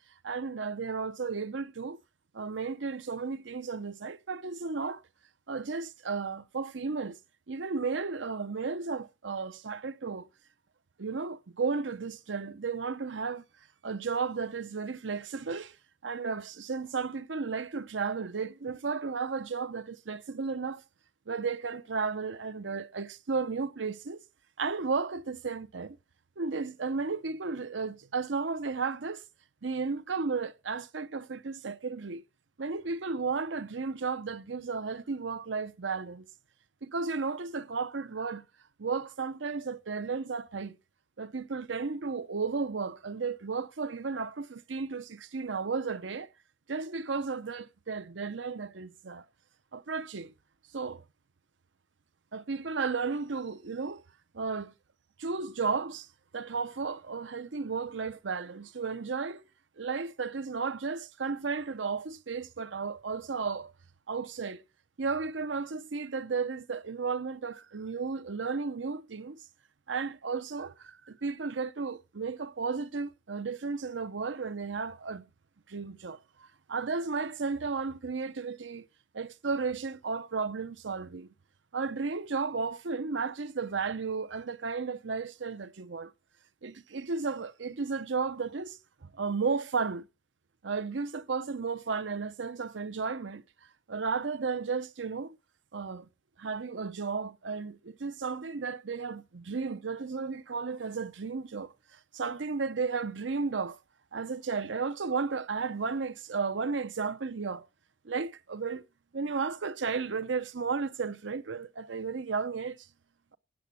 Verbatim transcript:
and uh, they are also able to uh, maintain so many things on the side. But it's not uh, just uh, for females. Even male uh, males have uh, started to, you know, go into this trend. They want to have a job that is very flexible, and uh, since some people like to travel, they prefer to have a job that is flexible enough where they can travel and uh, explore new places and work at the same time. And this, and many people, uh, as long as they have this, the income uh, aspect of it is secondary. Many people want a dream job that gives a healthy work life balance, because you notice the corporate world work, sometimes the deadlines are tight, where people tend to overwork and they work for even up to fifteen to sixteen hours a day, just because of the de- deadline that is uh, approaching. So uh, people are learning to, you know, uh, choose jobs that offer a healthy work life balance, to enjoy life that is not just confined to the office space but al- also ou- outside. Here we can also see that there is the involvement of new learning new things, and also the people get to make a positive uh, difference in the world when they have a dream job. Others might center on creativity, exploration, or problem solving. A dream job often matches the value and the kind of lifestyle that you want. It, it, is, a, it is a job that is uh, more fun. Uh, it gives the person more fun and a sense of enjoyment, uh, rather than just, you know, uh, having a job. And it is something that they have dreamed. That is why we call it as a dream job, something that they have dreamed of as a child. I also want to add one ex, uh, one example here. Like when when you ask a child when they're small itself, right, when at a very young age,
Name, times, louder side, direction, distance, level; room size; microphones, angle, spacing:
voice 1, 0.2-2.0 2.3-5.0 5.5-7.2 7.5-10.3 11.0-13.4 13.8-15.8 16.0-20.8 21.3-24.2 24.6-26.0 26.4-29.2 29.6-32.2 32.6-36.3 36.8-38.4 38.8-40.8 41.2-46.3 46.7-49.3 49.7-50.3 50.7-51.0 52.3-54.0 54.3-54.7 55.2-56.1 56.3-59.4 59.8-63.7 64.1-64.6 65.0-69.4 69.9-75.3 75.7-78.9 79.1-81.3 81.7-86.1 86.6-90.1 90.6-93.4 93.9-95.4 95.7-96.1 96.4-103.8 104.1-107.7 108.0-108.8 109.1-112.9, right 4 dB, 80° right, 0.7 m, -34 dB
9.0 x 6.8 x 8.3 m
head